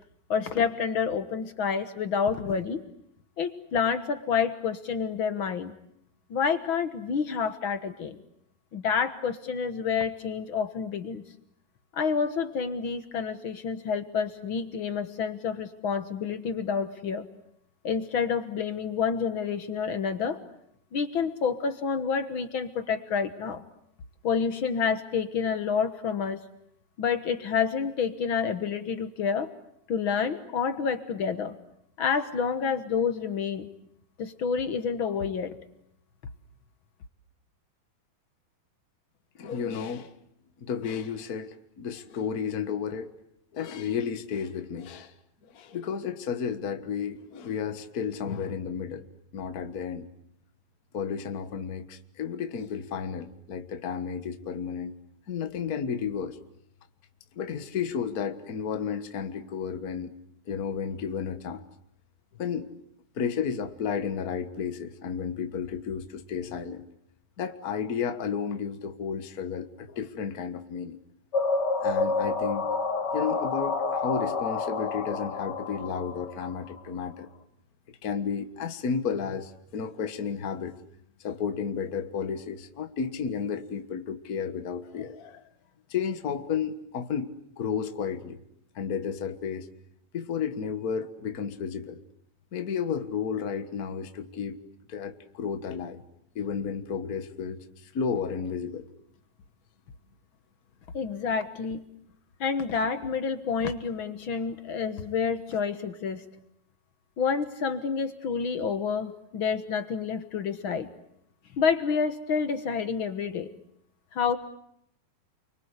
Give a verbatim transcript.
or slept under open skies without worry, it plants a quiet question in their mind: why can't we have that again? That question is where change often begins. I also think these conversations help us reclaim a sense of responsibility without fear. Instead of blaming one generation or another, we can focus on what we can protect right now. Pollution has taken a lot from us, but it hasn't taken our ability to care, to learn, or to act together. As long as those remain, the story isn't over yet. You know, the way you said the story isn't over it, that really stays with me. Because it suggests that we, we are still somewhere in the middle, not at the end. Pollution often makes everything feel final, like the damage is permanent and nothing can be reversed. But history shows that environments can recover when, you know, when given a chance. When pressure is applied in the right places and when people refuse to stay silent. That idea alone gives the whole struggle a different kind of meaning. And I think, you know, about how responsibility doesn't have to be loud or dramatic to matter. It can be as simple as, you know, questioning habits, supporting better policies, or teaching younger people to care without fear. Change often often grows quietly under the surface before it never becomes visible. Maybe our role right now is to keep that growth alive, even when progress feels slow or invisible. Exactly. And that middle point you mentioned is where choice exists. Once something is truly over, there's nothing left to decide. But we are still deciding every day how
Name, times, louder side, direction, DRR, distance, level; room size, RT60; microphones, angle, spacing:
voice 1, 0.3-2.8 3.4-5.7 6.3-8.2 8.7-11.2 11.9-17.3 17.8-20.4 20.9-23.6 24.2-26.4 27.0-29.5 29.9-31.6 32.0-33.7 34.2-35.5 100.9-101.8 102.4-106.2 107.2-110.9 111.6-113.5 114.1-114.3, left 6 dB, 60° left, 10 dB, 1.4 m, -28 dB
voice 2, 39.4-40.1 40.6-43.1 43.5-45.1 45.4-49.1 49.3-50.1 50.9-54.9 55.3-56.4 57.3-60.1 60.5-61.6 62.4-62.7 63.1-66.8 67.4-71.0 71.8-72.7 73.1-77.3 77.9-80.7 81.2-85.5 85.9-88.4 88.7-89.7 90.1-92.0 92.5-94.6 94.9-96.0 96.3-98.9, left 6 dB, 80° left, 9 dB, 0.8 m, -32 dB
sound 1, 71.3-77.1, left 4 dB, 40° left, 1.6 m, -29 dB
29.5 x 24.5 x 8.2 m, 0.73 s
omnidirectional pair, 4.1 m